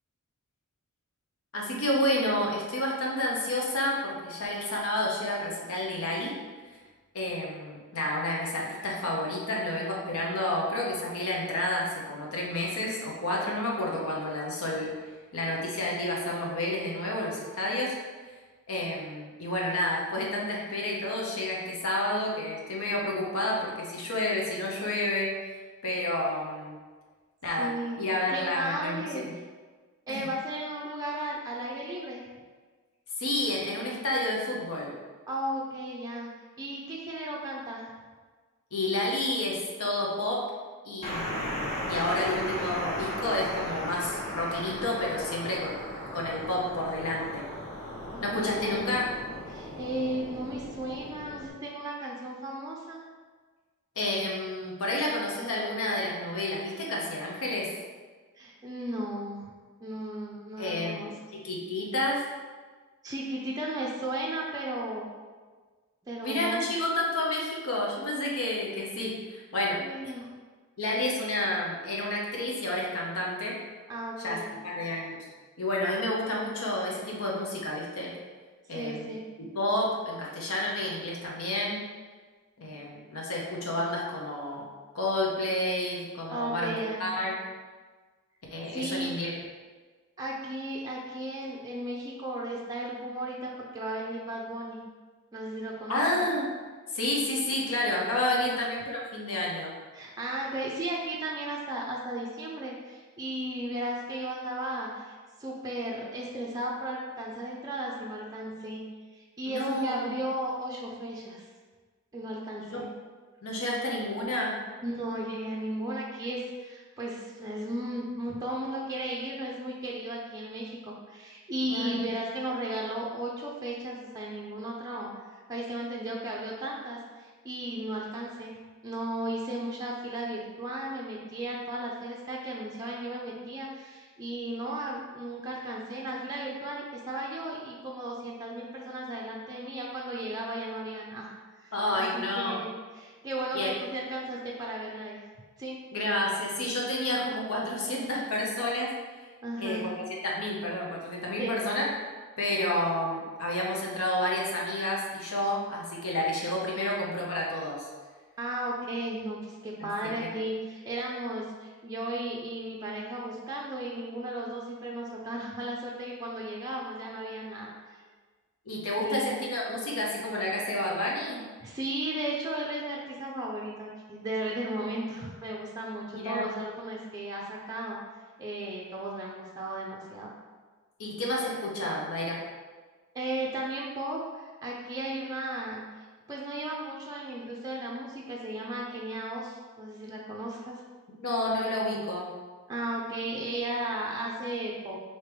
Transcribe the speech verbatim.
Así que bueno, estoy bastante ansiosa porque ya el sábado llega el recital de Lai. Eh, nada, una de mis artistas favoritas, lo vengo esperando, creo que saqué la entrada hace como tres meses o cuatro, no me acuerdo cuándo lanzó el- la noticia de que iba a ser los Vélez de nuevo, los estadios. Eh, y bueno, nada, después de tanta espera y todo, llega este sábado que estoy medio preocupada porque si llueve, si no llueve, pero mm, nada, ir a ¿Y verla me, me nada emociona. que eh, va a ser en un lugar al, al aire libre? Sí, en, en un estadio de fútbol. Ah, ok, ya. ¿Y qué género canta? Y Lali es todo pop y, y ahora el último disco es como más rockerito, pero siempre con, con el pop por delante. ¿No escuchaste nunca? Eh, no me suena, no sé si tengo una canción famosa. Em, por ahí la conoces de alguna de las novelas. ¿Viste Casi Ángeles? No, no, no la Em, conozco. Chiquititas. Chiquititas me suena, pero, pero Mira, no no. llegó tanto a México. Yo pensé que, que sí. Bueno, Bueno, Lali es una, era una actriz y ahora es cantante. ah, Ya hace ok. un par de años. Y bueno, a mí me gusta mucho ese tipo de música, ¿viste? Sí, Eh, sí. Pop, en castellano y en inglés también. Eh, no sé, escucho bandas como Coldplay, como Ok, Maroon ya. five, eh, eso en Sí, inglés. aquí, aquí en, en México está el boom ahorita porque va a venir Bad Bunny. No sé si lo conoces. Ah, sí, sí, sí, claro, acaba de venir también, pero a fin de año. Ah, ok. Sí, aquí también hasta, hasta diciembre. Y verás que yo andaba súper estresada por alcanzar entradas y no alcancé. Y eso que No, abrió ocho fechas y no no, alcancé. no llegaste a ninguna. No llegué a ninguna. Aquí es, pues, es un- mu- todo el mundo quiere ir, es muy querido aquí en México. Y Ay, verás que nos regaló ocho fechas, o sea, en ningún otro país tengo entendido que abrió tantas y no alcancé. No hice mucha fila virtual, me metía a todas las fechas, cada que anunciaban yo me metía y no, a- nunca alcancé. En la fila virtual estaba yo y como doscientas mil personas adelante de mí, ya cuando llegaba ya no había nada. ay, Así no. que qué bueno Y que tú sí alcanzaste para verla ahí. Sí, gracias. Sí, yo tenía como cuatrocientas personas, eh, ajá, cuatrocientas mil, perdón, cuatrocientas mil sí, personas, pero mm, habíamos entrado varias amigas y yo, así que la que llegó primero compró para todos. ah, ok, no, pues qué Así padre, que, aquí éramos yo y, y mi pareja buscando y ninguno de los dos siempre nos tocaba la mala suerte que cuando llegábamos ya no había nada. ¿y te gusta ese Sí, estilo de música, así como la que hace Bad Bunny? sí, de hecho él es mi artista favorito aquí, de- del momento, me gusta mucho todos los Mira. álbumes que ha sacado, eh, todos me han gustado demasiado. ¿Y qué más escuchás, Daira? Eh, también pop, aquí hay una, pues no lleva mucho en la industria de la música, se llama Kenia Oz, no sé si la conozcas. No, no lo ubico. Ah, ok, ella hace pop.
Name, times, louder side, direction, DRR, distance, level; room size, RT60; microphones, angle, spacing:
voice 1, 1.5-6.3 7.1-14.9 15.3-17.9 18.7-25.3 25.8-26.7 27.4-29.0 30.1-30.3 33.2-34.9 38.7-40.4 40.8-45.8 46.1-47.4 48.2-49.1 54.0-57.7 60.6-61.1 61.4-62.2 66.2-69.8 70.0-70.1 70.8-73.6 74.2-74.4 74.6-75.3 75.6-78.1 78.7-79.1 79.5-81.8 82.6-84.7 84.9-87.3 88.5-89.3 95.9-96.5 96.9-99.7 109.5-110.1 112.6-112.8 113.4-114.5 121.7-122.0 141.7-142.6 143.5-143.7 145.9-148.9 149.6-151.8 152.4-157.9 160.2-160.3 168.7-171.4 176.1-176.5 181.0-182.4 191.2-192.3, left 1 dB, 80° left, -2 dB, 0.8 m, -30 dB
voice 2, 27.6-28.0 28.3-29.3 30.1-32.2 35.3-36.3 36.6-37.9 48.1-48.8 49.5-53.0 58.3-59.5 59.8-61.1 63.0-65.1 66.0-66.6 69.8-70.3 73.9-74.5 78.6-79.2 86.3-87.0 88.7-89.1 90.2-94.8 95.3-96.2 98.4-98.5 99.9-108.8 109.1-111.5 112.1-112.9 114.8-128.5 128.8-141.3 141.6-145.3 145.6-145.8 149.4-149.9 151.4-151.6 158.4-168.0 169.0-169.3 171.6-180.3 183.1-185.8 186.3-190.8 192.7-195.0, right 1 dB, 15° right, -3 dB, 0.4 m, -35 dB
sound 1, 41.0-51.5, left 1 dB, 30° left, 0.9 m, -36 dB
3.3 x 2.9 x 4.5 m, 1.4 s
head